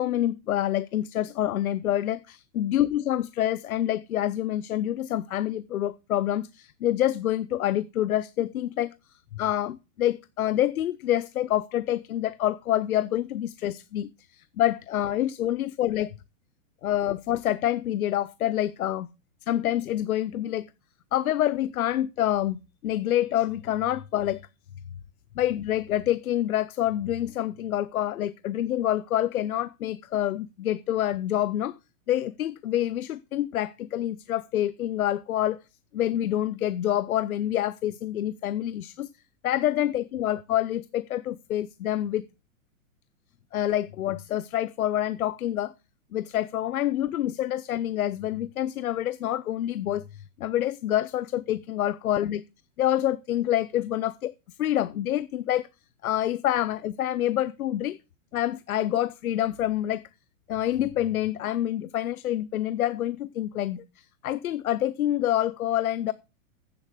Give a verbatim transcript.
so many uh, like youngsters are unemployed, like due to some stress, and like as you mentioned, due to some family pro- problems, they're just going to addict to drugs. They think like um like uh, they think just like after taking that alcohol we are going to be stress free, but uh, it's only for like uh, for certain period. After like uh, sometimes it's going to be like, however we can't um, neglect, or we cannot uh, like by like uh, taking drugs or doing something alcohol, like drinking alcohol cannot make her get to a job, no. They think we, we should think practically instead of taking alcohol when we don't get job or when we are facing any family issues. Rather than taking alcohol, it's better to face them with uh, like what's uh, straightforward and talking uh, with straightforward. And due to misunderstanding as well, we can see nowadays not only boys, nowadays girls also taking alcohol. Like they also think like it's one of the freedom. They think like uh, if i am if I am able to drink, i'm I got freedom from like uh, independent, I'm in, financially independent. They are going to think like that. I think uh, taking uh, alcohol and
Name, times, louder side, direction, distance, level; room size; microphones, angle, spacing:
voice 1, 0.0-16.1 16.8-19.1 19.4-20.7 21.1-24.4 25.4-31.8 32.1-35.6 35.9-39.1 39.4-42.2 43.5-45.7 46.1-52.4 52.8-54.3 54.6-55.7 56.0-58.0 58.3-60.0 60.5-66.1, left 12 dB, 80° left, 0.7 m, -27 dB
10.5 x 8.3 x 4.9 m
hypercardioid pair, 125°, 42 cm